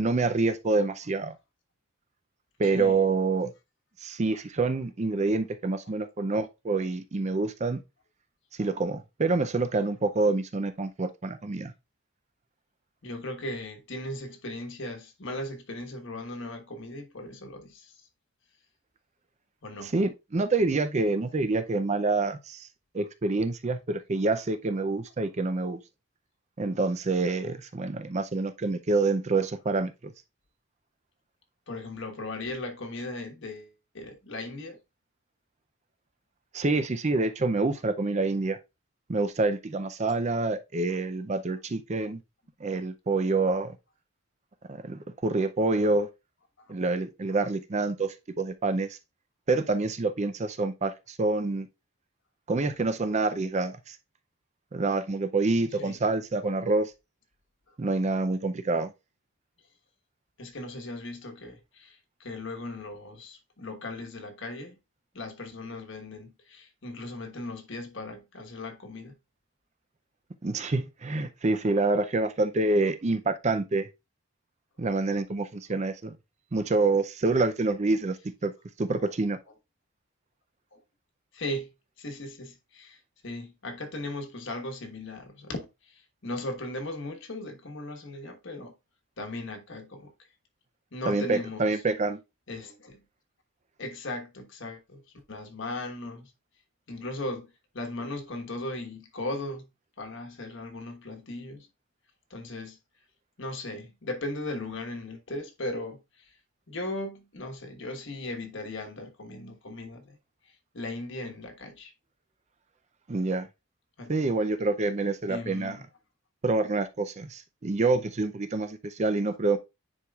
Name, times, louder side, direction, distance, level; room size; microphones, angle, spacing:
voice 1, 0.0-1.3 2.6-3.5 4.0-7.8 8.6-11.7 19.8-22.7 22.9-25.8 26.6-30.1 36.5-38.6 39.1-42.2 42.6-43.8 44.7-46.1 46.7-49.0 49.5-51.7 52.5-54.0 54.7-56.9 57.8-58.9 70.4-73.9 74.8-76.1 76.5-78.5 78.8-79.4 91.1-92.2 113.1-113.5 114.1-115.8 116.4-119.6, right 3 dB, 30° right, 0.4 m, -27 dB
voice 2, 2.6-3.0 5.9-6.0 13.0-18.0 19.6-20.0 31.7-34.8 46.6-46.9 55.8-56.0 57.7-57.8 60.4-64.8 65.1-69.2 79.0-79.1 80.7-80.8 81.3-81.7 82.0-88.7 89.2-90.3 90.9-91.8 92.5-93.0 93.8-95.0 95.3-96.3 96.9-99.6 100.0-101.7 102.3-102.8 103.4-106.4 106.7-110.2 110.4-111.9 114.0-114.1 115.3-115.8, left 2 dB, 55° left, 1.3 m, -38 dB
9.8 x 4.6 x 2.3 m
head